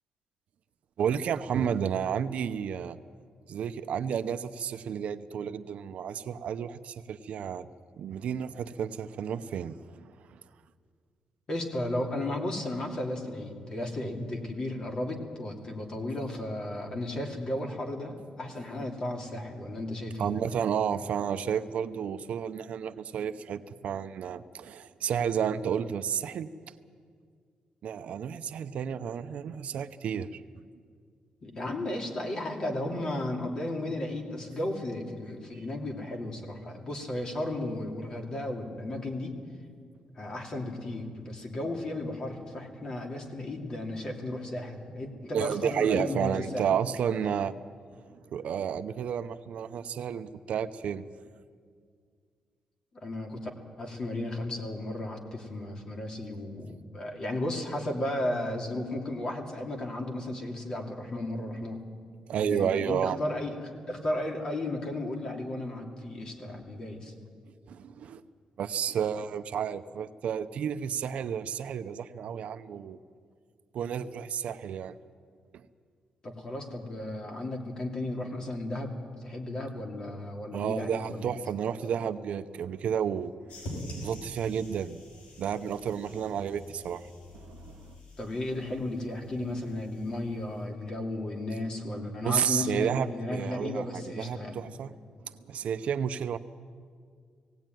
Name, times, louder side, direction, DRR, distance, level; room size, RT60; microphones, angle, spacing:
voice 1, 1.0-3.0 3.5-7.7 8.0-10.1 20.2-26.5 27.8-30.4 45.3-47.5 48.0-51.0 62.3-63.2 67.7-68.2 68.6-73.0 73.7-74.9 75.5-75.7 80.5-83.3 83.9-85.0 85.4-87.1 87.3-88.0 92.2-94.9 95.2-96.4, right 8 dB, 60° right, 11 dB, 0.6 m, -31 dB
voice 2, 11.5-20.3 31.4-39.4 40.2-46.7 47.2-47.4 52.9-53.5 53.8-61.8 62.4-67.1 76.2-81.3 81.8-81.9 88.2-94.6, left 1 dB, 35° left, 2 dB, 2.4 m, -34 dB
sound 1, 83.5-90.7, equal, 90° left, 6.1 m, -46 dB
18.0 x 17.5 x 9.1 m, 2.1 s
wide cardioid pair, 170°, 2 cm